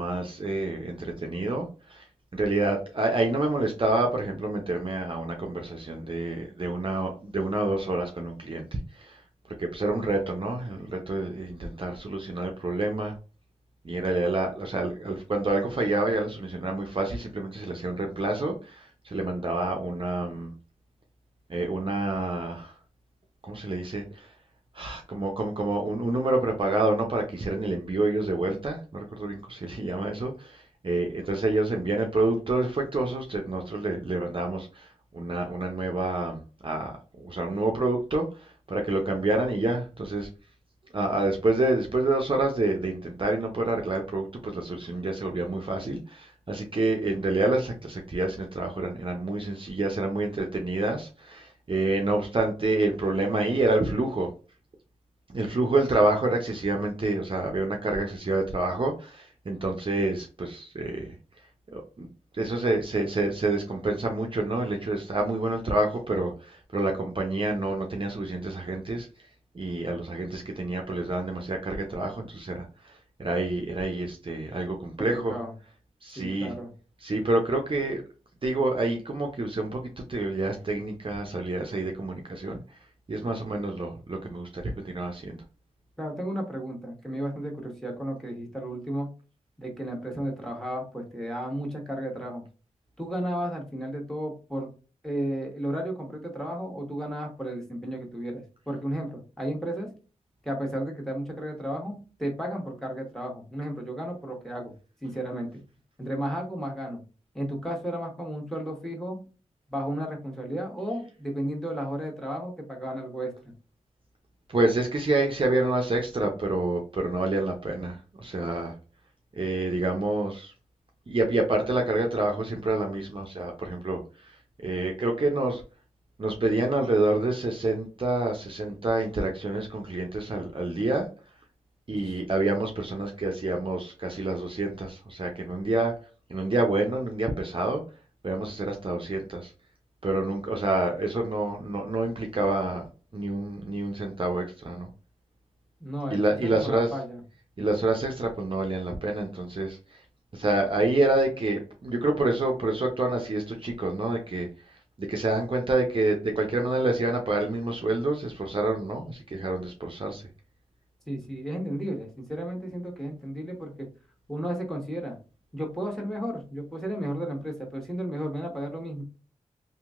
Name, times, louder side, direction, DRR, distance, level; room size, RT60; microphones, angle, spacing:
voice 1, 0.0-2.0 2.3-9.2 9.6-13.2 13.8-20.5 21.5-22.7 23.4-24.3 24.7-40.3 40.9-54.3 55.3-61.2 61.7-62.1 62.3-69.1 69.5-75.4 76.0-76.5 77.0-78.0 78.4-82.8 83.1-85.4 114.5-118.7 119.4-120.5 121.1-125.6 126.2-131.1 131.9-135.9 136.3-137.8 138.2-139.5 140.0-142.9 143.1-144.9 146.1-146.9 147.6-150.0 150.3-160.2, right 2 dB, 40° right, 2 dB, 0.6 m, -28 dB
voice 2, 75.0-75.5 76.1-76.7 86.0-89.1 89.6-92.4 93.0-94.7 95.0-99.9 100.4-104.7 105.0-105.6 106.0-107.0 107.3-109.2 109.7-113.3 145.8-147.2 161.1-163.9 164.3-165.2 165.5-169.0, right 1 dB, 5° left, 2 dB, 1.3 m, -33 dB
2.8 x 2.7 x 2.4 m, 0.35 s
cardioid pair, 40°, 13 cm